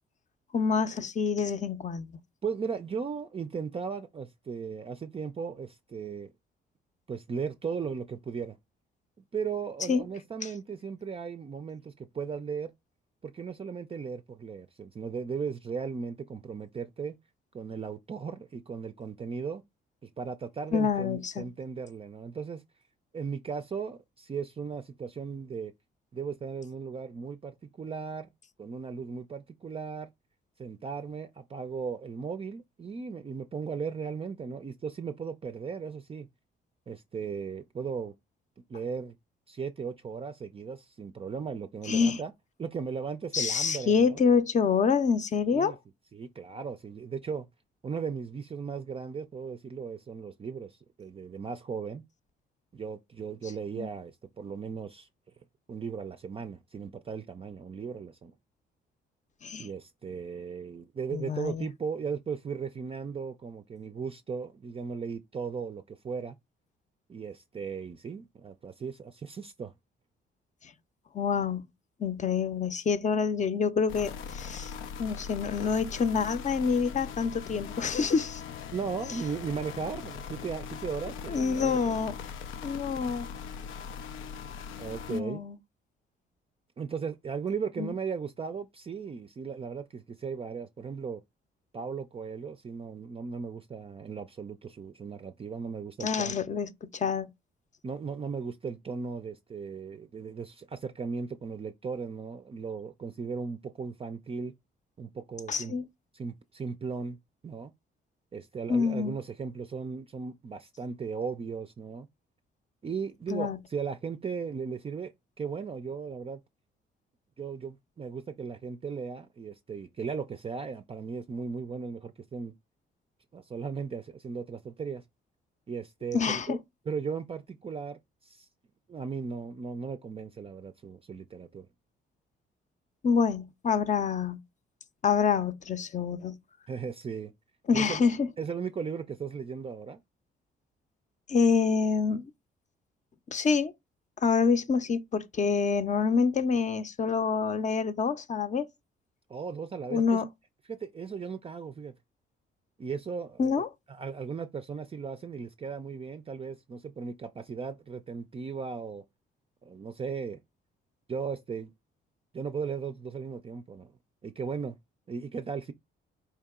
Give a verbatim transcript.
¿Cómo más así de vez en cuando? Pues mira, yo intentaba, este, hace tiempo, este, pues leer todo lo, lo que pudiera. Pero hon- Sí, honestamente siempre hay momentos que puedas leer, porque no es solamente leer por leer, si- sino de- debes realmente comprometerte con el autor y con el contenido, pues para tratar de, claro, enten- de exacto. entenderle, ¿no? Entonces, en mi caso, si es una situación de, debo estar en un lugar muy particular, con una luz muy particular, sentarme, apago el móvil y me, y me pongo a leer realmente, ¿no? Y esto sí me puedo perder, eso sí, este, puedo leer siete, ocho horas seguidas sin problema. Y lo que me levanta, lo que me levanta es el hambre, ¿no? ¿Siete, ocho horas? ¿En Sí, serio? sí, sí, claro. Sí. De hecho, uno de mis vicios más grandes, puedo decirlo, es- son los libros. Desde de más joven, yo, yo, yo Sí. leía este, por lo menos eh, un libro a la semana, sin importar el tamaño, un libro a la semana. Y este, de, de todo Vaya. tipo. Ya después fui refinando como que mi gusto, y ya no leí todo lo que fuera. Y este, y sí, así es, así es esto. Wow, increíble. Siete horas, yo, yo creo que, no sé, no, no he hecho nada en mi vida tanto tiempo. No, ni, ni manejar, siete, a- siete horas, eh, órale. No, no, Ok. no. Entonces, ¿algún libro que no me haya gustado? Sí, sí, la, la verdad que, que sí hay varias. Por ejemplo, Paulo Coelho, sí, no, no, no me gusta en lo absoluto su, su narrativa, no me gusta el Ah, tono, lo, lo he escuchado. no, no, no me gusta el tono de, este, de, de- de su acercamiento con los lectores, ¿no? Lo considero un poco infantil, un poco sim- Sí. sim- simplón, ¿no? Este, al- al- Mm, algunos ejemplos son, son bastante obvios, ¿no? Y digo, claro. si a la gente le, le sirve, qué bueno, yo la verdad, yo, yo me gusta que la gente lea y este, y que lea lo que sea, eh, para mí es muy, muy bueno, es mejor que estén pues, solamente haci- haciendo otras tonterías. Y este, pero yo, pero yo en particular, s- a mí no, no, no me convence la verdad su, su literatura. Bueno, habrá, habrá otro seguro. Sí. ¿Y es el, es el único libro que estás leyendo ahora? Eh, sí, ahora mismo sí, porque normalmente me suelo leer dos a la vez. Oh, dos a la vez. Es, Uno, fíjate, eso yo nunca hago, fíjate. Y eso, eh, ¿no? a- algunas personas sí lo hacen y les queda muy bien, tal vez, no sé, por mi capacidad retentiva o, o no sé, yo, este, yo no puedo leer dos, dos al mismo tiempo, ¿no? Y qué bueno, y, y qué tal, sí.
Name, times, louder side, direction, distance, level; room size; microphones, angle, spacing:
voice 1, 0.5-2.2 9.9-10.0 20.7-21.5 41.9-42.2 43.3-45.8 53.8-53.9 59.4-59.7 61.1-61.7 71.1-71.7 72.0-74.7 75.0-78.4 81.3-82.2 82.6-83.3 85.1-85.6 87.8-87.9 96.0-97.3 105.5-105.8 108.7-109.2 113.3-113.6 126.1-126.6 133.0-134.4 135.0-136.4 137.7-138.3 141.3-142.3 143.3-143.7 144.2-148.7 149.9-150.2 153.4-153.7, left 5 dB, 35° left, 0.6 m, -27 dB
voice 2, 2.4-6.3 7.1-8.6 9.3-12.7 13.2-17.2 17.5-19.6 20.0-22.6 23.1-25.7 26.1-28.3 28.6-30.1 30.6-36.3 36.9-38.1 38.7-39.2 39.5-42.3 42.6-44.2 45.5-45.8 46.1-47.5 47.8-52.0 52.7-55.1 55.7-58.3 59.6-66.4 67.1-69.7 78.7-82.0 84.8-85.4 86.8-91.2 91.7-96.3 97.8-104.5 105.0-105.7 106.1-107.2 107.4-107.7 108.3-112.1 112.8-116.4 117.4-122.5 123.3-125.0 125.7-126.6 126.9-128.5 128.9-131.7 136.7-137.3 137.7-138.0 138.4-140.0 149.3-150.2 150.7-151.9 152.8-159.0 159.6-160.4 161.1-161.7 162.3-163.9 164.2-164.8 165.1-165.7, right 6 dB, 30° right, 0.4 m, -37 dB
sound 1, 73.9-85.2, left 7 dB, 85° left, 0.5 m, -40 dB
4.6 x 2.8 x 3.6 m
cardioid pair, 90°, 20 cm